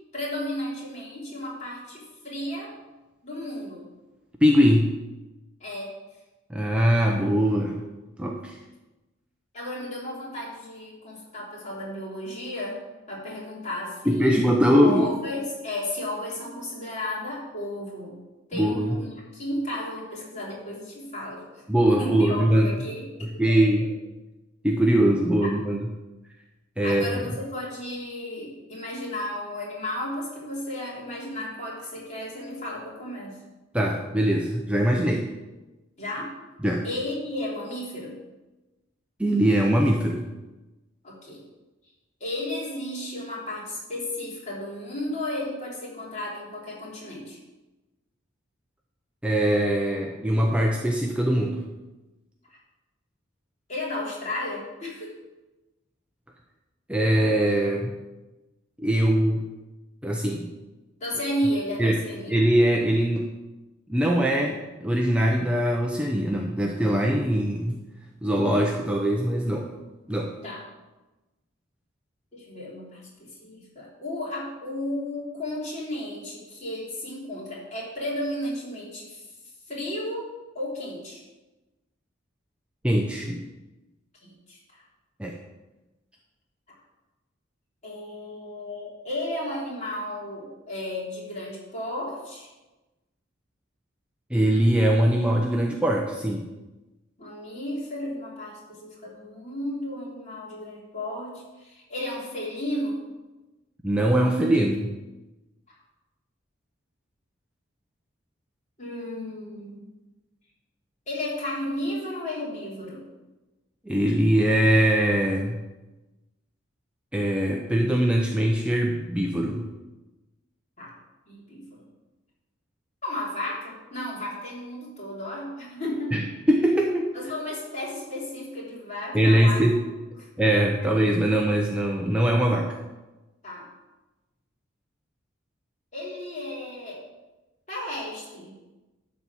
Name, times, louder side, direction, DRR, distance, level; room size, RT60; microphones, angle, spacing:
voice 1, 0.1-2.7 3.2-3.8 5.6-6.0 9.5-12.8 13.1-14.3 14.8-18.2 18.5-21.4 21.9-23.0 23.5-23.6 25.4-25.5 26.8-33.4 36.0-36.3 36.8-38.2 41.0-41.4 42.2-47.4 52.5-52.6 53.7-55.1 61.0-62.4 70.4-70.6 72.3-79.2 79.7-80.3 80.6-81.2 84.2-84.8 87.8-92.5 97.2-103.0 108.8-109.8 111.1-113.1 120.8-120.9 121.3-121.9 123.0-126.1 127.1-129.6 130.2-130.3 130.8-130.9 133.4-133.7 135.9-137.0 137.7-138.5, left 1 dB, 35° left, -5 dB, 3.3 m, -33 dB
voice 2, 4.4-4.9 6.5-7.8 8.2-8.6 14.1-15.1 18.5-18.9 21.7-22.7 23.2-23.9 24.6-25.9 26.8-27.2 33.7-35.3 36.6-36.8 39.2-40.3 49.2-51.7 56.9-57.9 58.8-59.4 60.0-60.5 61.8-62.0 62.3-63.3 63.9-67.8 68.2-69.7 70.1-70.3 82.8-83.4 85.2-85.3 94.3-96.5 103.8-104.9 113.8-115.6 117.1-119.7 126.1-127.1 129.1-129.8 130.4-132.8, right 1 dB, 5° right, 0 dB, 0.7 m, -22 dB
11.5 x 4.2 x 7.5 m, 1.1 s
head